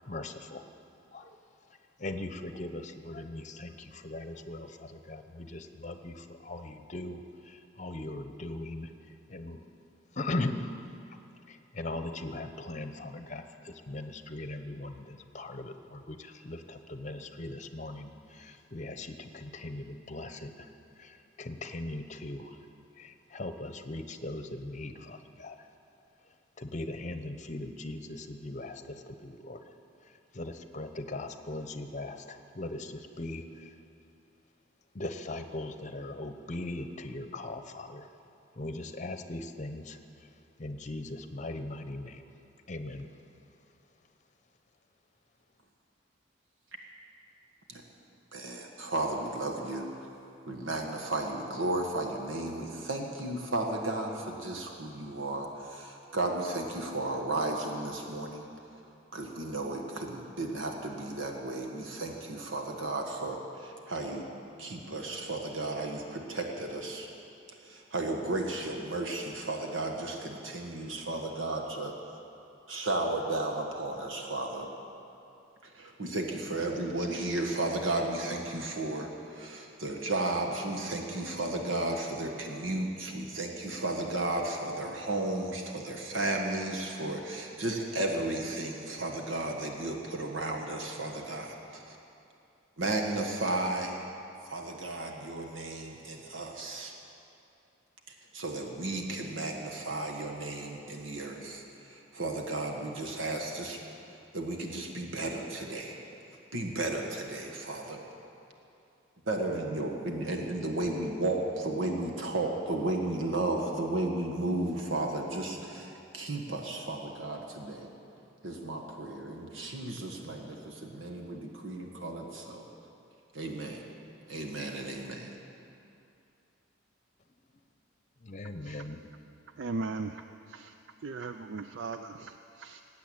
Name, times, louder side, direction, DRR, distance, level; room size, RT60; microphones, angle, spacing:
voice 1, 0.1-0.7 1.1-1.4 2.0-8.9 9.3-9.6 10.1-10.7 11.5-20.7 21.0-22.6 23.0-25.7 26.6-29.6 30.0-33.7 34.9-38.1 38.6-40.0 40.6-42.2 42.7-43.1 128.2-129.0, left 2 dB, 40° left, 8 dB, 0.8 m, -39 dB
voice 2, 48.3-49.9 50.5-58.5 59.1-64.3 64.6-67.1 67.6-71.9 72.7-74.7 75.6-92.0 92.8-94.0 94.5-96.9 98.1-103.8 104.3-106.0 106.5-108.0 109.3-117.9 118.4-122.7 123.3-123.8 124.3-125.3, right 2 dB, 85° right, 1 dB, 1.7 m, -34 dB
voice 3, 129.6-130.2 130.5-130.7 131.0-132.8, right 3 dB, 65° right, 8 dB, 0.4 m, -38 dB
19.0 x 8.3 x 8.7 m, 2.7 s
head